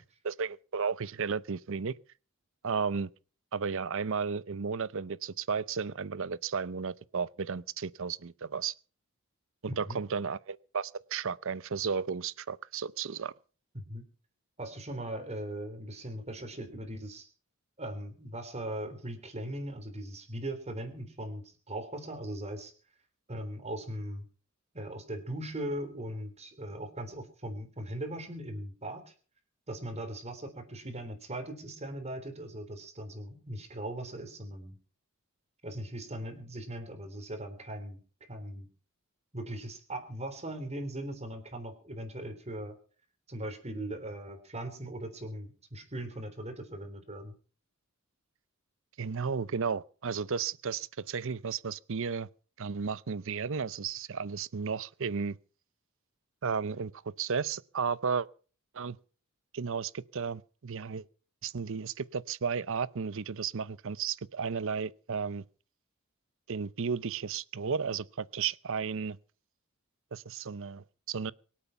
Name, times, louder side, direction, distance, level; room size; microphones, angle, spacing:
voice 1, 0.2-1.9 2.6-3.1 3.5-8.7 9.8-13.3 49.0-52.3 52.6-55.4 56.4-58.3 58.7-59.0 59.5-61.0 61.4-65.4 66.5-69.2 70.1-71.3, right 5 dB, 65° right, 0.6 m, -33 dB
voice 2, 9.7-10.0 13.7-14.0 14.6-17.3 17.8-22.7 23.3-24.2 24.7-29.1 29.7-34.7 35.6-38.0 38.3-38.7 39.3-42.8 43.3-47.3, right 1 dB, 30° right, 3.5 m, -39 dB
23.5 x 8.5 x 5.8 m
head